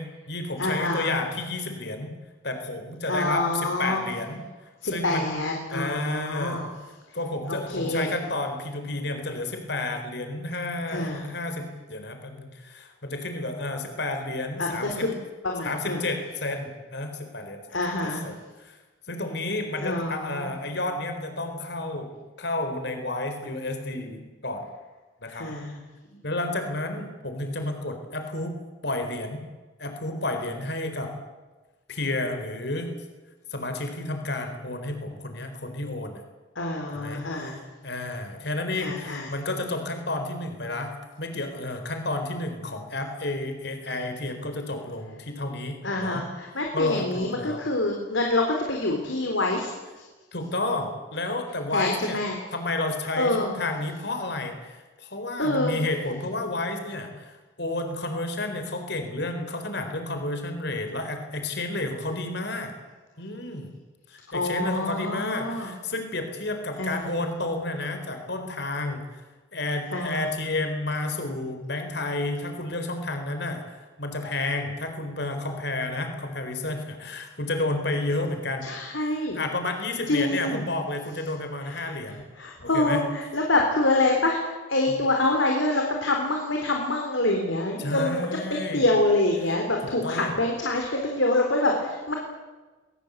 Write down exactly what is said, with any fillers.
ยี่ผมใช้ตัวอย่างที่ยี่สิบเหรียญแต่ผมจะได้รับสิบแปดเหรียญซึ่งมันอ่าก็ผมจะผมใช้ขั้นตอน พี ทู พี เนี่ยมันจะเหลือสิบแปดเหรียญห้า ห้าสิบเดี๋ยวนะมันจะขึ้นอยู่กับอ่าสิบแปดเหรียญสามสิบ สามสิบเจ็ดเซนนะสิบแปดเหรียญซึ่งตรงนี้มันจะอ่าไอยอดเนี้ยมันจะต้องเข้าเข้าใน Wise ยู เอส ดี ก่อนนะครับแล้วหลังจากนั้นผมถึงจะมากด approve ปล่อยเหรียญ approve ปล่อยเหรียญให้กับ peer หรือสมาชิกที่ทำการโอนให้ผมคนนี้คนที่โอนอ่าอ่าแค่นั้นเองมันก็จะจบขั้นตอนที่หนึ่งไปละไม่เกี่ยวขั้นตอนที่หนึ่งของแอป เอ เอ ที เอ็ม ก็จะจบลงที่เท่านี้อ่าฮะไม่แต่อย่างนี้มันก็คือเงินเราก็จะไปอยู่ที่ Wise ถูกต้องแล้วแต่ Wise เนี่ยทำไมเราใช้ช่องทางนี้เพราะอะไรเพราะว่ามีเหตุผลเพราะว่า Wise เนี่ยโอน conversion เนี่ยเขาเก่งเรื่องเขาถนัดเรื่อง conversion rate และ exchange rate ของเขาดีมากอืม exchange rate ของเขาดีมากซึ่งเปรียบเทียบกับการโอนตรงเนี่ยนะจากต้นทาง เอ ที เอ็ม มาสู่แบงก์ไทยถ้าคุณเลือกช่องทางนั้นน่ะมันจะแพงถ้าคุณไป compare นะ comparison คุณจะโดนไปเยอะเหมือนกันอ่ะประมาณยี่สิบเหรียญเนี่ยผมบอกเลยคุณจะโดนไปประมาณห้าเหรียญโอเคไหมแล้วแบบคืออะไรปะไอตัว outlier เราก็ทำมั่งไม่ทำมั่งอะไรอย่างเงี้ยเราจะติดเดียวอะไรอย่างเงี้ยแบบถูกหักแบงค์ชาร์จไปตั้งเยอะเราก็แบบ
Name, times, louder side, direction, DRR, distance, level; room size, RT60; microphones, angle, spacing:
voice 1, 0.0-2.1 2.4-4.4 4.9-5.3 5.7-6.6 7.1-15.1 15.6-17.6 18.2-18.8 19.1-24.6 25.2-25.5 26.2-28.6 28.8-29.4 29.8-31.2 31.9-32.9 33.5-36.2 36.9-37.3 37.8-46.2 46.7-47.6 50.3-52.2 52.5-62.8 63.2-63.7 64.1-69.2 69.5-78.7 79.3-82.2 82.6-83.0 84.9-85.0 87.8-88.8 90.0-90.3, left 2 dB, 60° left, 6 dB, 4.2 m, -31 dB
voice 2, 0.6-1.2 3.1-4.0 4.8-6.7 7.1-7.2 7.5-8.1 10.9-11.3 14.6-15.1 15.4-16.0 17.7-18.3 19.8-20.5 25.3-25.8 36.6-37.6 38.7-39.3 45.8-50.0 51.7-52.4 53.2-53.6 55.4-55.8 64.3-65.7 66.8-67.1 69.9-70.3 78.6-79.4 80.1-80.6 81.6-82.0 82.4-92.1, left 2 dB, 85° left, 1 dB, 3.8 m, -26 dB
21.5 x 21.5 x 8.1 m, 1.2 s
head